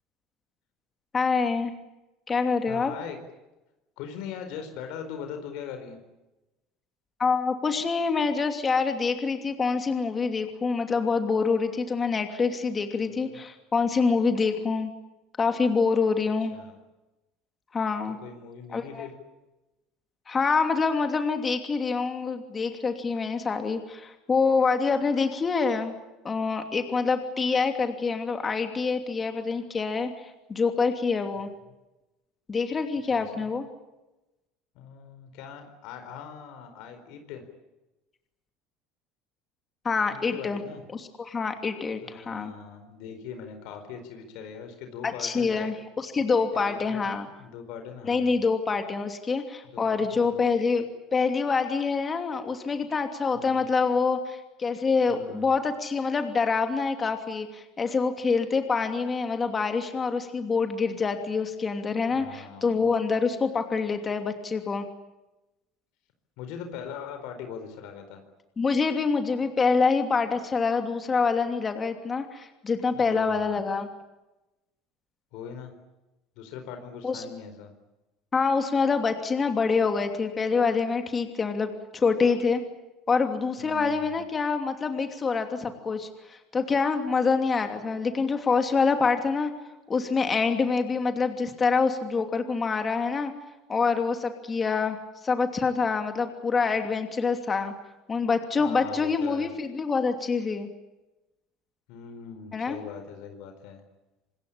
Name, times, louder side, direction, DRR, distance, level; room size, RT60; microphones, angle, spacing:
voice 1, 1.1-1.7 2.3-2.9 7.2-14.9 15.4-16.6 17.7-18.2 18.7-19.1 20.3-26.0 26.2-31.5 32.5-33.7 39.8-40.6 40.9-42.5 45.0-47.3 48.0-50.8 51.1-64.9 68.6-73.9 77.0-77.2 78.3-82.6 83.1-89.5 89.9-93.3 93.7-95.0 95.2-97.7 98.1-100.7 102.5-102.8, left 4 dB, 25° left, 6 dB, 2.8 m, -26 dB
voice 2, 2.7-3.2 4.0-6.0 13.0-13.4 16.5-16.8 18.2-19.1 33.1-33.5 34.7-37.4 40.1-40.8 42.0-45.7 46.5-46.8 47.0-48.4 49.6-50.5 53.3-53.6 55.1-55.5 62.1-62.8 66.4-68.2 72.9-73.5 75.3-75.7 76.4-77.7 83.6-84.2 98.6-99.5 101.9-103.8, left 7 dB, 70° left, 7 dB, 4.5 m, -41 dB
26.0 x 21.0 x 8.7 m, 1.0 s
supercardioid pair, 125°, 0 cm